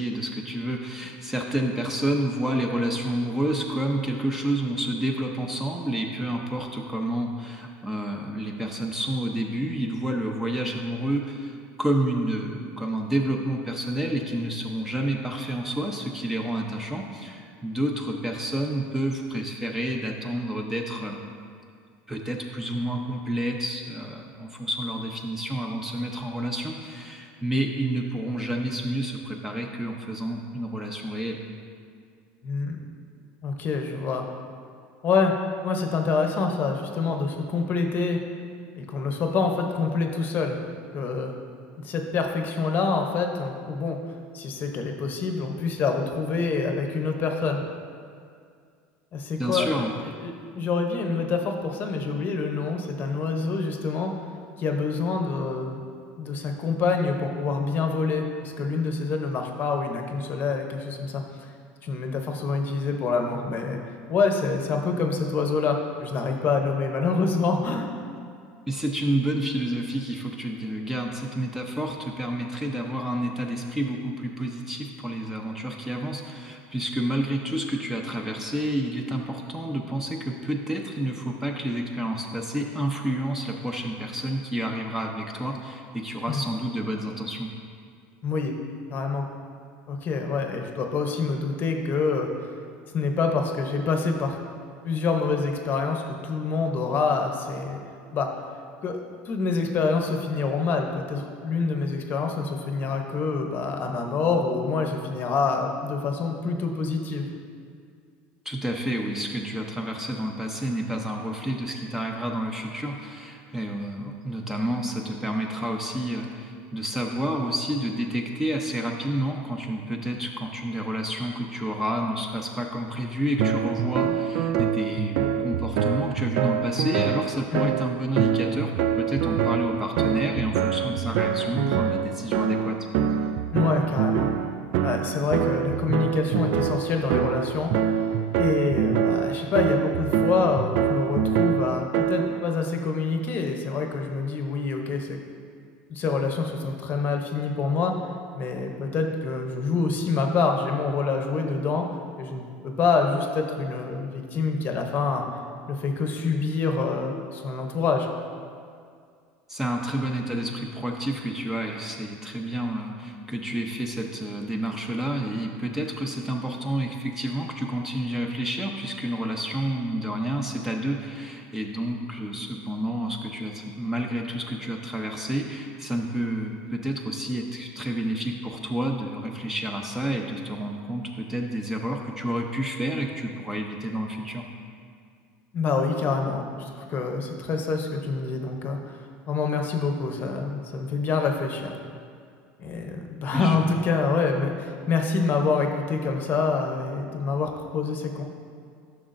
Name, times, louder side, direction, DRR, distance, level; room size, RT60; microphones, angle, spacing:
voice 1, 0.0-21.2 22.1-31.4 49.4-49.9 68.7-87.5 108.4-132.8 159.5-184.5 193.3-193.6, right 1 dB, 10° right, 1 dB, 0.6 m, -29 dB
voice 2, 32.4-32.8 33.4-34.3 35.0-35.3 35.6-38.2 38.8-40.6 40.9-41.4 41.8-44.0 44.3-47.6 49.1-49.7 50.0-54.1 54.6-55.8 56.2-61.5 61.8-67.9 86.3-86.4 88.2-88.5 88.9-89.3 89.9-92.3 92.9-94.4 94.8-97.8 98.1-98.3 98.8-99.0 99.2-107.3 127.5-127.7 133.5-134.3 134.8-137.7 138.4-145.2 145.9-147.9 148.3-151.9 152.2-155.2 155.7-158.1 185.5-191.7 192.6-198.2, left 4 dB, 40° left, 4 dB, 0.8 m, -26 dB
sound 1, 123.4-142.5, right 8 dB, 70° right, 0.3 m, -25 dB
11.0 x 6.0 x 2.6 m, 2.2 s
supercardioid pair, 125°, 5 cm